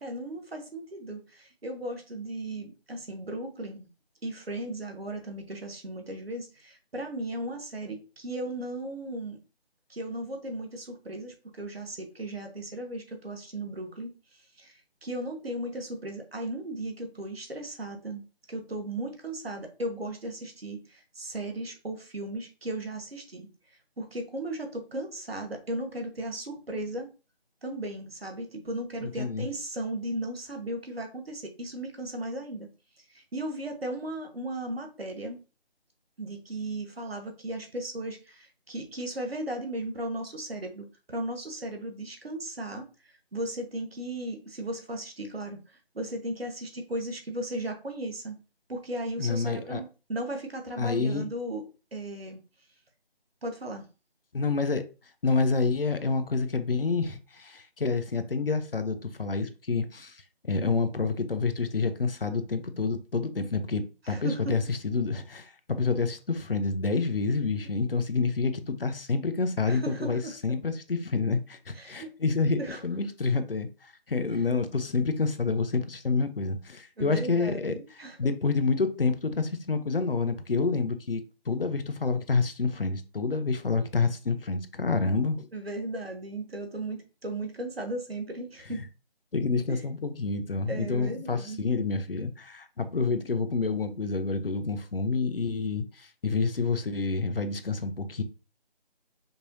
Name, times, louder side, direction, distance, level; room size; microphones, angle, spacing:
voice 1, 0.0-3.9 4.2-9.4 9.9-18.2 18.5-23.5 24.0-27.1 27.6-32.7 33.1-35.4 36.2-48.4 48.7-51.6 51.9-52.4 53.4-53.9 64.0-64.5 69.7-70.4 71.7-72.1 72.6-72.8 77.0-78.3 85.5-88.8 89.7-89.8 90.7-91.6, right 1 dB, 70° right, 1.3 m, -36 dB
voice 2, 29.0-29.5 49.2-49.8 50.8-51.2 54.3-54.9 55.2-77.8 78.2-85.5 89.3-98.2, left 4 dB, 65° left, 0.7 m, -28 dB
5.3 x 3.0 x 2.6 m
figure-of-eight pair, 165°, 31 cm